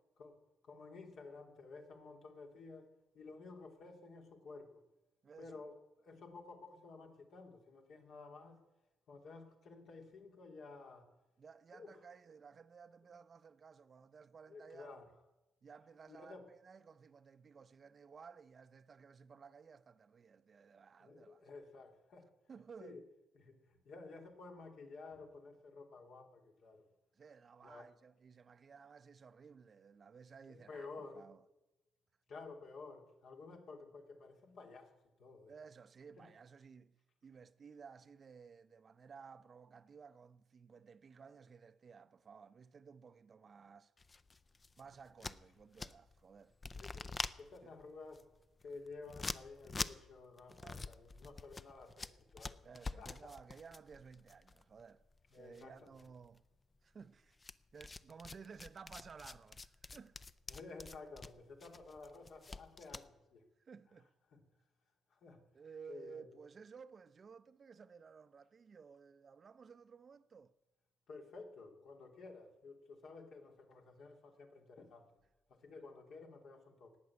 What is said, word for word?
Como en Instagram te ves a un montón de tías y lo único que ofrecen es su cuerpo. Pero eso poco a poco se va marchitando. Si no tienes nada más, cuando tengas treinta y cinco ya... Ya, ya te ha caído y la gente ya te empieza a no hacer caso. Cuando tengas cuarenta ya, claro. ya empiezas a dar pena y con cincuenta y pico siguen igual y ya es de estas que ves por la calle y hasta te ríes. Tío. Exacto. Sí. Ya, ya se pueden maquillar o ponerse ropa guapa, que claro. Sí, no va, claro. y, se, y se maquilla nada más y es horrible. La ves ahí y dices... Peor. No, claro, peor. Algunas porque, porque parecen payasos y todo. ¿eh? Eso sí, payasos y... y vestida así de, de manera provocativa con cincuenta y pico años que dices, tía, por favor, vístete un poquito más más acorde y con tu edad, joder. Estas arrugas que llevan ahí en el pecho, no, no se ve nada sexy, claro. Eso, pensaba que ya no tienes veinte años, joder. Que ya no... Como se dice, se te ha pasado el arroz. Exactamente, se te ha pasado el arroz hace, hace años. Eh, pues eso, pues yo tendré que salir ahora un ratillo. ¿Hablamos en otro momento? Perfecto, cuando quieras. Tú sabes que nuestras conversaciones son siempre interesantes. Así que cuando quieras me pegas un toque.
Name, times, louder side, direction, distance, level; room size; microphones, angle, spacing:
voice 1, 0.6-2.9 3.1-4.8 5.4-8.6 9.1-11.1 11.7-12.0 14.5-15.1 16.1-16.5 21.0-22.3 22.8-23.0 23.3-26.8 27.6-27.9 30.5-31.3 32.3-34.9 35.2-35.5 36.2-36.3 46.8-48.3 48.6-52.6 53.0-53.3 55.3-56.1 60.5-63.5 64.3-64.4 65.1-65.5 65.9-66.3 71.1-75.1 75.5-77.0, left 3 dB, 65° left, 2.3 m, -53 dB
voice 2, 11.4-15.0 15.6-21.4 22.5-23.0 27.1-30.9 31.1-31.4 35.5-43.9 44.8-46.5 47.6-47.7 50.6-50.9 52.6-55.0 55.3-56.4 56.8-57.4 57.7-60.2 63.6-64.1 65.5-70.5, right 6 dB, 45° right, 0.6 m, -56 dB
sound 1, 44.0-46.2 46.5-55.3 55.5-56.4 57.4-63.1, left 3 dB, 30° left, 0.5 m, -46 dB
18.0 x 6.2 x 9.5 m
cardioid pair, 90°, 0 cm